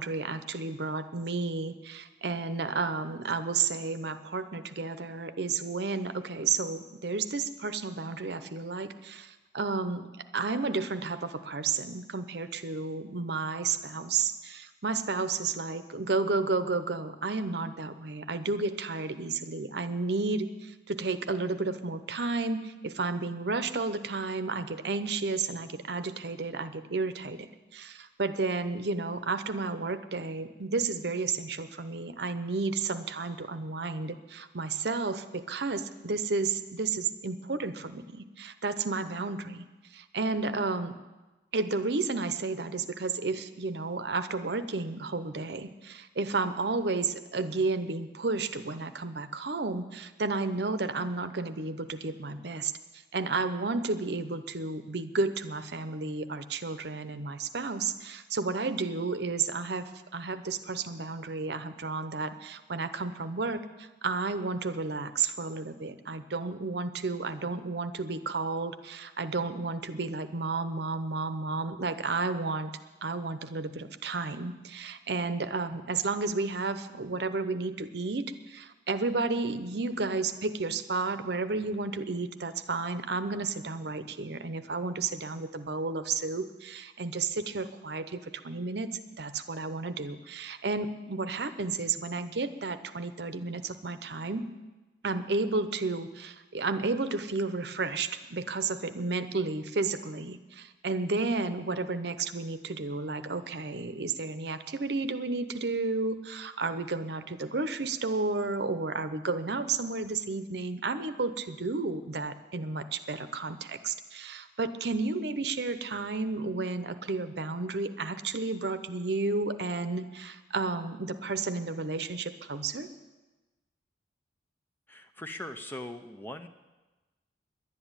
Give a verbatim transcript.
boundary actually brought me and um, I will say my partner together is when, okay, so there's this personal boundary I feel like um, I'm a different type of a person compared to my spouse. My spouse is like, go, go, go, go, go. I am not that way. I do get tired easily. I need to take a little bit of more time. If I'm being rushed all the time, I get anxious and I get agitated, I get irritated. But then, you know, after my work day, this is very essential for me. I need some time to unwind myself because this is this is important for me. That's my boundary. And um it, the reason I say that is because if, you know, after working whole day, if I'm always again being pushed when I come back home, then I know that I'm not going to be able to give my best. And I want to be able to be good to my family, our children, and my spouse. So what I do is I have I have this personal boundary I have drawn that when I come from work, I want to relax for a little bit. I don't want to, I don't want to be called. I don't want to be like mom, mom, mom, mom. Like I want I want a little bit of time. And um, as long as we have whatever we need to eat, everybody, you guys pick your spot wherever you want to eat. That's fine. I'm going to sit down right here. And if I want to sit down with a bowl of soup and just sit here quietly for twenty minutes, that's what I want to do. And what happens is when I get that twenty, thirty minutes of my time, I'm able to I'm able to feel refreshed because of it mentally, physically. And then whatever next we need to do, like, okay, is there any activity do we need to do? Are we going out to the grocery store or are we going out somewhere this evening? I'm able to do that in a much better context. But can you maybe share a time when a clear boundary actually brought you and um, the person in the relationship closer? For sure. So one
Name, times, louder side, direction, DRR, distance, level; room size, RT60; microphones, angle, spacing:
voice 1, 0.0-27.5 27.7-39.6 39.9-40.9 41.5-52.7 53.1-72.7 73.0-88.9 89.2-94.4 95.0-122.9, right 3 dB, 60° right, 10 dB, 0.8 m, -32 dB
voice 2, 124.9-126.5, left 1 dB, 10° left, 8 dB, 0.6 m, -40 dB
11.5 x 10.0 x 8.9 m, 1.1 s
head